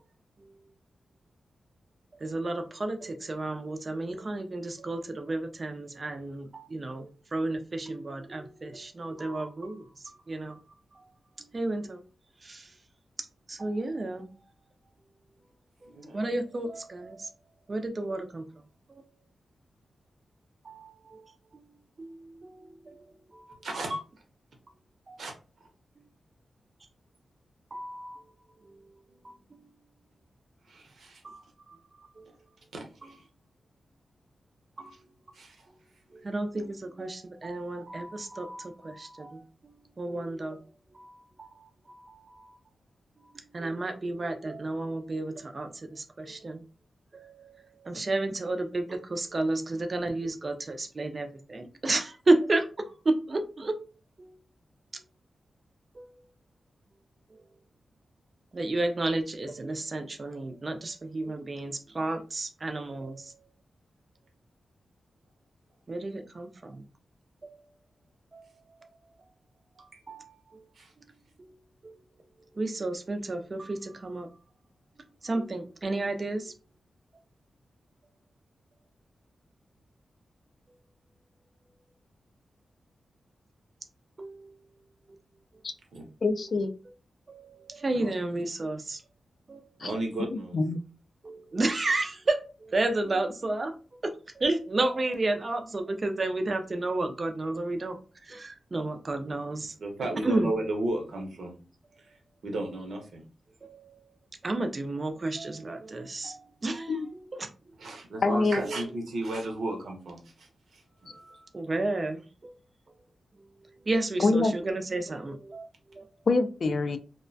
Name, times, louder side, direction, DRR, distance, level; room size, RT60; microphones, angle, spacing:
voice 1, 2.1-10.6 10.9-11.0 11.4-12.0 12.4-12.7 13.2-14.3 15.8-17.3 17.7-18.5 18.9-19.0 20.6-23.5 25.1-25.2 26.0-26.1 27.7-28.2 28.6-29.0 29.5-29.7 31.2-32.4 34.8-34.9 36.1-42.6 43.2-46.6 47.1-53.8 54.2-54.3 55.9-56.1 57.3-57.4 58.5-63.4 65.9-66.8 67.4-67.7 68.3-68.5 70.1-70.7 71.0-71.1 71.8-72.0 72.5-74.3 75.0-76.5 84.2-84.6 87.3-89.0 89.5-89.7 91.2-93.7 94.0-99.7 100.2-100.5 103.6-104.1 104.4-107.5 111.5-112.5 113.6-116.1, right 2 dB, 35° right, 6 dB, 0.4 m, -32 dB
voice 2, 15.9-16.3 23.6-24.0 25.2-25.3 25.6-25.7 30.7-31.2 32.7-33.2 35.3-35.7 69.8-70.1 70.7-70.9 85.9-86.1 87.9-88.1 89.8-90.6 99.5-101.6 102.0-102.2 102.4-103.2 107.8-111.5, right 1 dB, 75° right, 2 dB, 0.7 m, -35 dB
voice 3, 86.2-86.7 89.8-89.9 90.5-90.8 106.9-107.1 108.2-108.6 114.2-114.5 116.3-117.0, left 3 dB, 55° left, 9 dB, 0.3 m, -25 dB
2.3 x 2.1 x 2.5 m, 0.35 s
wide cardioid pair, 120°, 0 cm